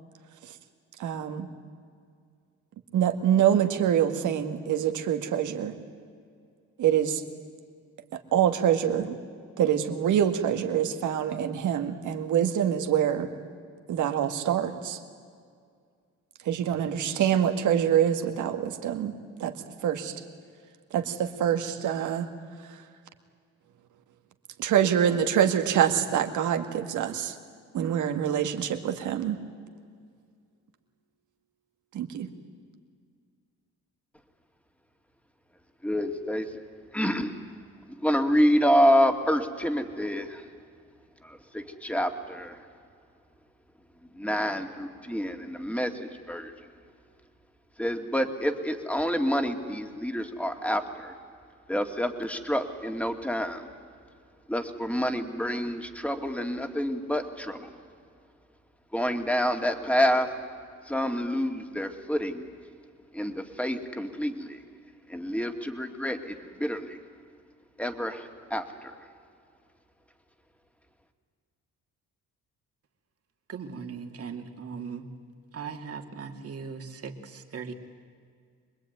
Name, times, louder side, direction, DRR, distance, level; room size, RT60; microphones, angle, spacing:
voice 1, 1.0-1.5 2.9-5.7 6.8-7.2 8.1-9.2 9.6-13.3 13.9-15.0 16.4-19.1 19.4-19.5 19.8-20.2 20.9-22.3 24.6-27.4 27.7-29.4 31.9-32.3, right 9 dB, 80° right, 6 dB, 2.1 m, -25 dB
voice 2, 35.8-36.6 36.9-37.4 37.9-40.4 41.2-42.7 44.1-46.5 47.8-51.1 51.7-53.7 54.5-57.7 58.9-60.3 60.8-62.5 63.1-64.6 65.1-67.0 67.8-68.9, equal, 5° left, 6 dB, 2.3 m, -28 dB
voice 3, 73.5-75.1 75.5-77.7, right 5 dB, 50° right, 5 dB, 2.5 m, -39 dB
25.5 x 21.0 x 9.4 m, 2.1 s
cardioid pair, 90°, 30 cm